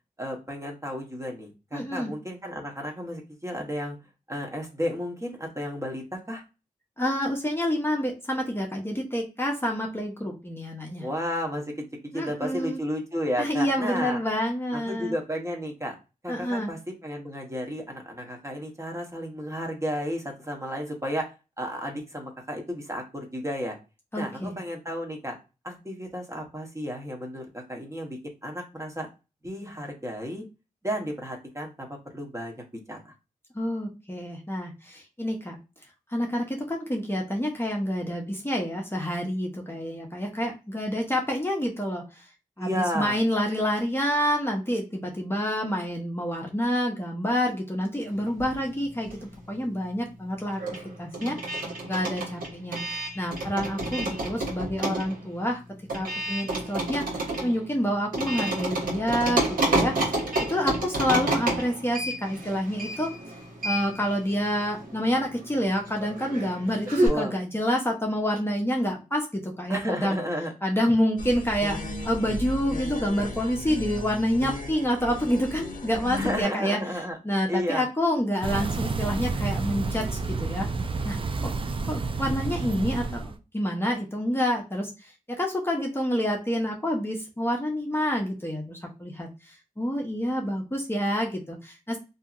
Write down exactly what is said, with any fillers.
Eee, pengen tahu juga nih, Kakak Mhm. mungkin kan anak-anak kan masih kecil ada yang, eee, SD mungkin atau yang balita kah? Eee, usianya lima ambe sama tiga, Kak, jadi TK sama playgroup ini anaknya. Wah, masih kecil-kecil dan pasti Mhm. lucu-lucu ya, Ah, iya Kak. bener Nah, aku banget. juga pengen nih, Kak. Kakak kan Heeh. pasti pengen mengajari anak-anak Kakak ini cara saling menghargai satu sama lain supaya, eee, adik sama Kakak itu bisa akur juga ya. Nah, aku Oke. pengen tahu nih, Kak, aktivitas apa sih ya yang menurut Kakak ini yang bikin anak merasa dihargai dan diperhatikan tanpa perlu banyak bicara? Oke. Nah, ini, Kak, anak-anak itu kan kegiatannya kayak nggak ada habisnya ya sehari itu kayaknya, Kak, ya, kayak nggak ada capeknya gitu loh. Habis Iya. main lari-larian, nanti tiba-tiba main mewarna, gambar gitu, nanti berubah lagi kayak gitu. Pokoknya banyak bangetlah aktivitasnya, nggak ada capeknya. Nah, peran aku gitu sebagai orang tua ketika aku pengen istilahnya nunjukin bahwa aku menghargai dia gitu ya, itu aku selalu mengapresiasi, Kak, istilahnya itu, eee, kalau dia namanya anak kecil ya, kadang kan gambar itu suka Betul. nggak jelas atau mewarnainya nggak pas gitu, Kak, ya. Kadang kadang mungkin kayak, eee, baju gitu gambar polisi diwarnainya pink atau apa gitu kan nggak masuk ya, Kak, ya. Nah, tapi Iya. aku nggak langsung istilahnya kayak men-judge gitu ya. "Nah, kok kok warnanya ini?" Atau gimana itu, enggak. Terus dia kan suka gitu ngeliatin, "Aku habis mewarna nih, Ma," gitu ya. Terus aku lihat, "Oh iya bagus ya," gitu. Nas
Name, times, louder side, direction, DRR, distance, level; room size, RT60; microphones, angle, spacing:
voice 1, 0.2-4.0 4.3-6.4 11.0-11.9 12.1-14.2 14.7-16.0 16.2-21.3 21.6-23.8 24.1-25.4 25.6-29.1 29.4-30.4 30.8-33.1 42.6-43.2 67.0-67.3 69.7-70.5 76.1-77.2 77.5-77.9, equal, 20° right, 1 dB, 1.0 m, -33 dB
voice 2, 1.7-2.1 7.0-11.1 12.1-12.8 13.4-15.2 16.3-16.7 24.1-24.6 33.5-35.5 36.1-42.3 42.6-51.5 51.9-55.6 55.9-60.0 60.5-63.1 63.6-70.2 70.6-76.8 77.2-80.7 81.0-81.2 81.4-81.5 81.9-92.0, equal, 15° left, -1 dB, 0.8 m, -28 dB
sound 1, 48.3-49.5 49.8-67.1, right 1 dB, 70° right, 1.3 m, -30 dB
sound 2, 71.2-76.4, left 2 dB, 65° left, 0.7 m, -35 dB
sound 3, 78.4-83.4, right 4 dB, 35° right, 0.4 m, -30 dB
2.7 x 2.6 x 2.4 m, 0.29 s
cardioid pair, 50°, 15 cm